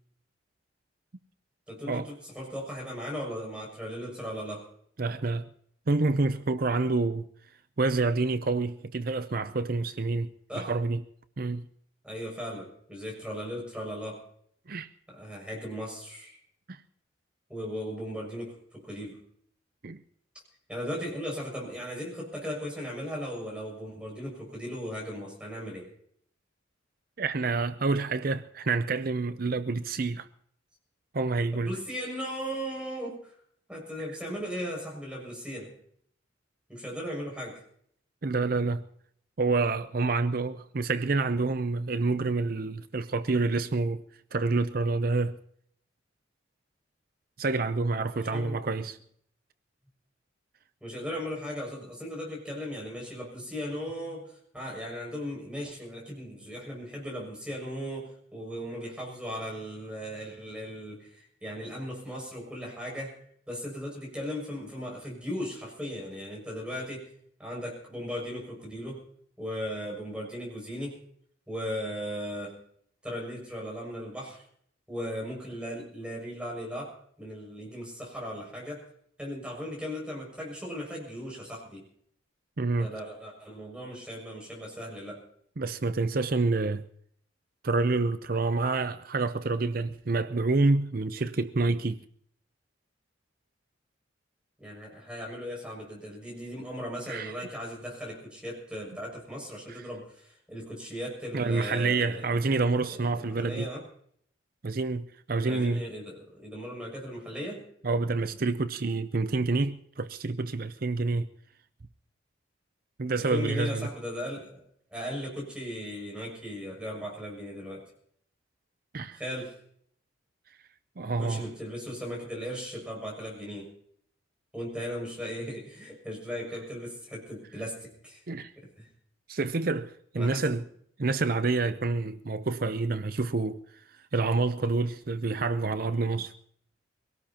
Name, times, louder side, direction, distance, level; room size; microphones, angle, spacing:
voice 1, 1.7-4.7 10.5-10.7 12.0-14.2 15.1-16.4 17.5-19.2 20.7-25.9 31.5-33.3 33.7-35.7 36.7-37.6 48.3-48.6 50.8-63.2 63.5-67.1 67.4-69.0 69.4-71.0 71.5-72.6 73.0-74.4 74.9-78.8 79.2-81.8 82.8-85.2 94.6-102.3 102.9-103.8 105.4-107.6 113.2-114.6 114.9-117.8 119.2-119.6 121.2-123.7 124.5-128.2 128.6-128.9 130.2-130.6, equal, 5° right, 6.5 m, -37 dB
voice 2, 5.0-5.5 5.9-7.3 7.8-11.0 11.4-11.6 14.7-14.9 16.7-16.8 19.8-20.0 27.2-30.3 31.1-31.7 38.2-38.8 39.4-44.0 44.3-45.4 47.4-49.0 82.6-82.9 85.6-86.8 87.6-92.0 97.1-97.3 99.7-99.8 101.3-103.7 104.6-105.8 107.8-111.3 113.0-113.9 118.9-119.2 121.0-121.5 128.3-128.5 129.3-130.6 131.0-133.6 134.1-136.3, right 3 dB, 50° right, 0.6 m, -28 dB
23.5 x 18.0 x 2.9 m
head